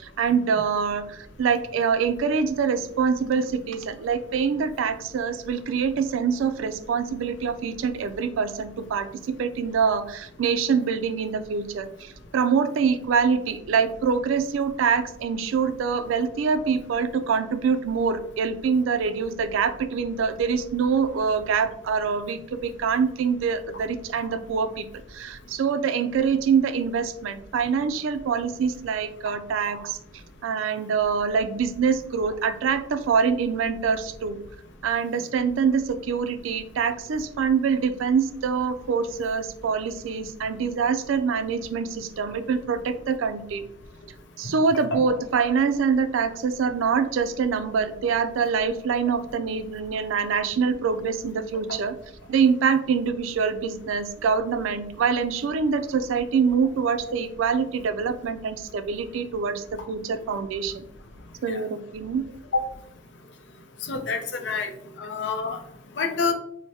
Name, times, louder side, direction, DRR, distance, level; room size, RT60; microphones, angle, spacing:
voice 1, 0.0-34.4 34.8-43.6 44.4-52.0 52.3-60.8 61.4-62.3, right 6 dB, 80° right, 10 dB, 0.3 m, -25 dB
voice 2, 63.8-64.7 65.0-65.6 66.0-66.3, left 4 dB, 60° left, 6 dB, 0.5 m, -27 dB
4.5 x 2.1 x 2.7 m, 0.71 s
head